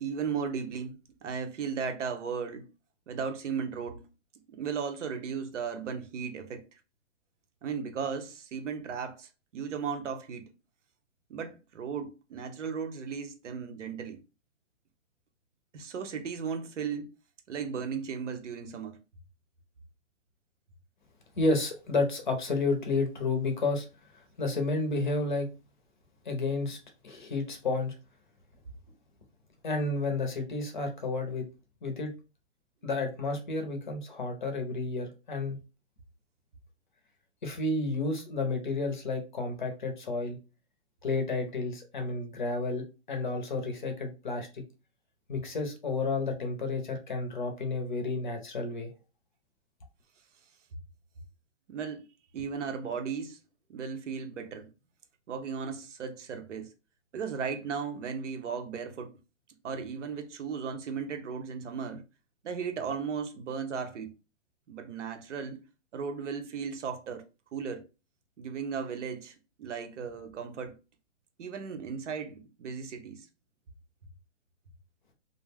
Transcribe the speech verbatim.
Even more deeply, I feel that a world without cement road will also reduce the urban heat effect. I mean, because cement traps huge amount of heat, but road natural roads release them gently. So cities won't feel like burning chambers during summer. Yes, that's absolutely true because the cement behave like against heat sponge, and when the cities are covered with with it, the atmosphere becomes hotter every year. And if we use the materials like compacted soil, clay titles, I mean gravel, and also recycled plastic mixes, overall the temperature can drop in a very natural way. Well, even our bodies will feel better walking on a such surface. Because right now, when we walk barefoot or even with shoes on cemented roads in summer, the heat almost burns our feet. But natural road will feel softer, cooler, giving a village like uh, comfort even inside busy cities.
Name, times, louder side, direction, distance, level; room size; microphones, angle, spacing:
voice 1, 0.0-2.7 3.1-4.1 4.5-6.8 7.6-10.5 11.3-14.2 15.7-17.1 17.5-19.0 51.7-52.0 52.3-53.4 53.7-54.7 55.3-56.7 57.1-59.2 59.6-62.0 62.4-64.1 64.7-65.6 65.9-67.2 67.5-67.8 68.4-69.3 69.6-70.7 71.4-73.3, right 6 dB, 75° right, 0.7 m, -36 dB
voice 2, 21.4-23.9 24.1-25.5 26.2-26.8 27.0-28.0 29.6-31.5 31.8-32.1 32.8-35.6 37.4-40.4 41.0-44.6 45.3-48.9, left 3 dB, 40° left, 0.6 m, -31 dB
2.4 x 2.1 x 3.2 m
hypercardioid pair, 180°, 37 cm